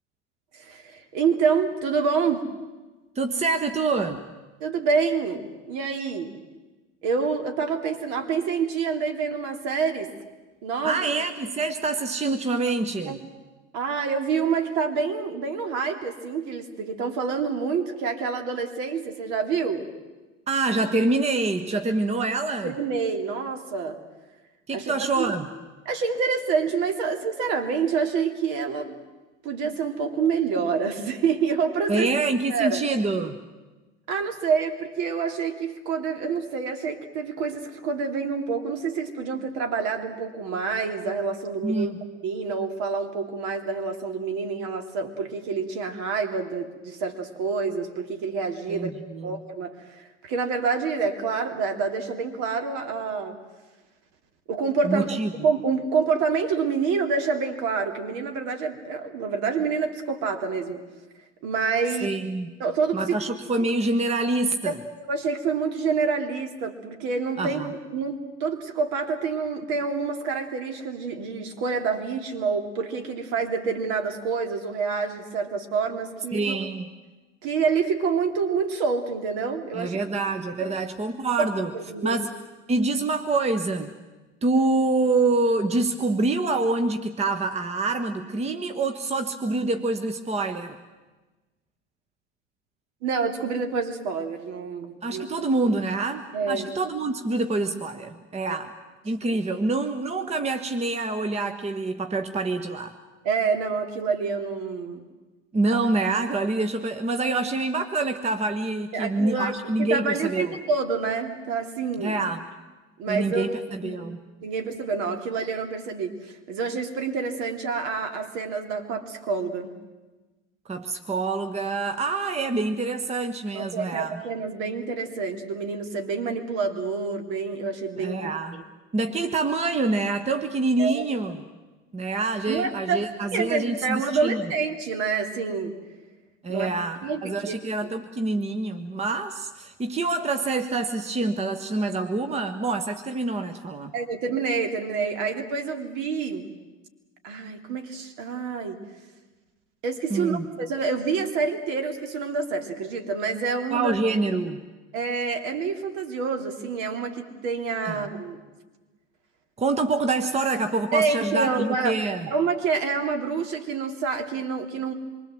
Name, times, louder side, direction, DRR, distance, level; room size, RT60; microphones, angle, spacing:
voice 1, 0.5-2.5 4.6-6.3 7.0-10.1 10.6-11.1 13.1-13.2 13.7-19.9 22.6-24.0 24.7-25.3 25.8-28.9 29.4-32.1 32.5-32.8 34.1-41.9 42.2-48.9 49.2-53.4 54.5-55.1 55.4-60.8 61.4-62.1 62.6-63.2 65.0-76.6 77.4-80.0 80.6-80.7 81.4-81.5 81.7-82.2 93.0-95.3 96.3-96.7 103.2-105.0 108.9-112.2 113.0-113.9 114.4-119.7 123.5-128.6 130.8-131.0 132.5-135.7 136.5-136.8 137.0-137.6 137.8-137.9 143.9-146.5 147.2-148.8 149.8-153.9 154.9-158.4 160.9-162.0 162.3-164.9, right 5 dB, 55° right, 5 dB, 3.1 m, -27 dB
voice 2, 3.1-4.2 10.8-13.2 20.5-22.7 24.7-25.5 31.9-33.4 41.6-42.0 48.7-49.4 54.8-55.3 62.0-62.5 62.9-64.8 67.4-67.7 76.3-76.9 79.7-81.7 82.0-82.3 82.7-83.9 84.4-90.8 95.0-98.7 99.0-102.9 105.5-110.6 112.0-112.4 113.1-114.2 120.7-124.2 128.0-128.6 128.9-131.4 131.9-134.4 136.4-143.9 150.1-150.4 153.7-154.6 157.9-158.1 159.6-162.3, right 3 dB, 20° right, 8 dB, 1.3 m, -26 dB
26.5 x 24.0 x 7.7 m, 1.2 s
figure-of-eight pair, 75°, 36 cm